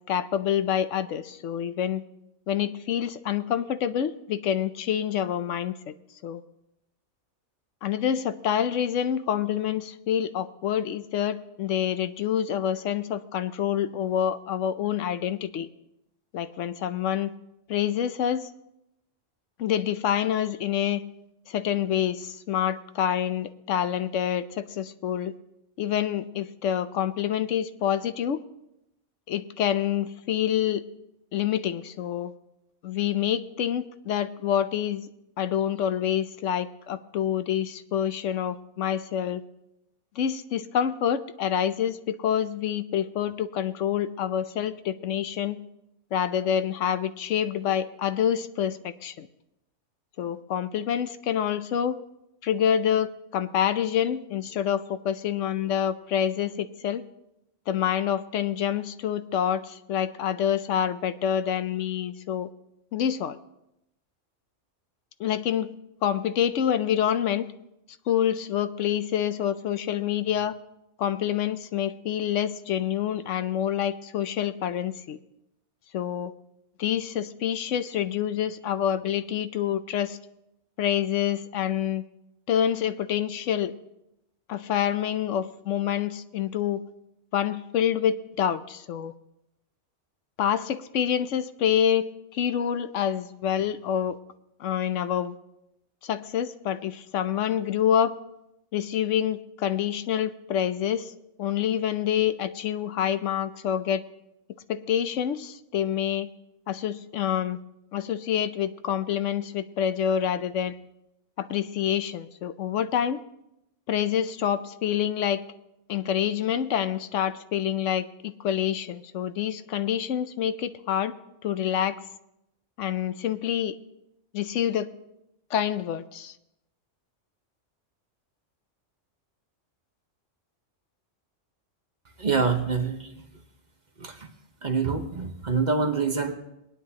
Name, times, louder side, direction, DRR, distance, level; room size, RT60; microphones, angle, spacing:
voice 1, 0.1-2.0 2.5-5.9 6.2-6.4 7.8-15.7 16.3-17.3 17.7-18.5 19.6-21.0 21.5-25.3 25.8-28.4 29.3-30.8 31.3-32.3 32.8-35.1 35.4-39.4 40.2-45.6 46.1-49.3 50.2-52.0 52.4-57.0 57.7-62.5 62.9-63.4 65.2-65.7 66.0-67.5 68.1-70.5 71.0-75.2 75.9-76.3 76.8-80.2 80.8-82.0 82.5-83.7 84.5-86.8 87.3-89.1 90.4-94.2 94.6-95.4 96.0-98.1 98.7-101.1 101.4-104.0 104.7-106.3 106.7-107.6 107.9-110.7 111.4-113.2 113.9-115.4 115.9-121.1 121.4-122.0 122.8-123.8 124.3-124.9 125.5-126.3, left 9 dB, 80° left, 12 dB, 1.0 m, -27 dB
voice 2, 132.2-133.2 134.0-134.3 134.6-136.3, right 5 dB, 40° right, 5 dB, 1.1 m, -26 dB
21.5 x 9.8 x 2.9 m, 0.85 s
omnidirectional pair, 1.3 m